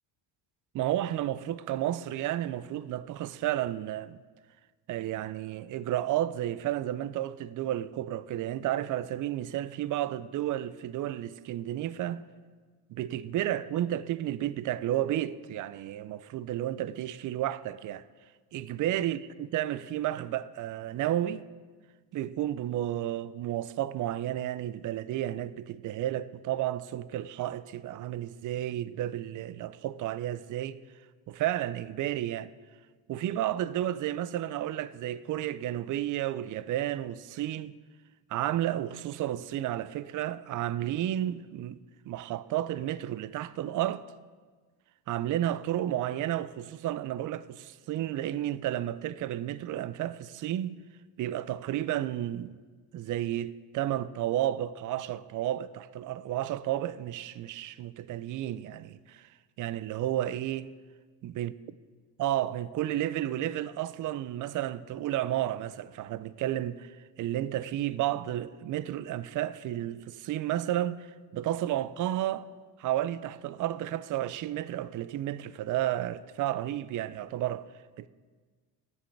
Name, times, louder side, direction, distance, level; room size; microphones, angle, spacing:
voice 1, 0.7-4.2 4.9-12.3 12.9-18.0 18.5-21.4 22.1-30.8 31.3-32.5 33.1-37.7 38.3-41.8 42.1-44.1 45.1-50.8 51.2-52.5 52.9-59.3 59.6-60.7 61.2-61.5 62.2-72.5 72.8-77.7 78.0-78.1, right 12 dB, 40° right, 0.4 m, -32 dB
13.5 x 7.9 x 3.3 m
supercardioid pair, 75°, 50 cm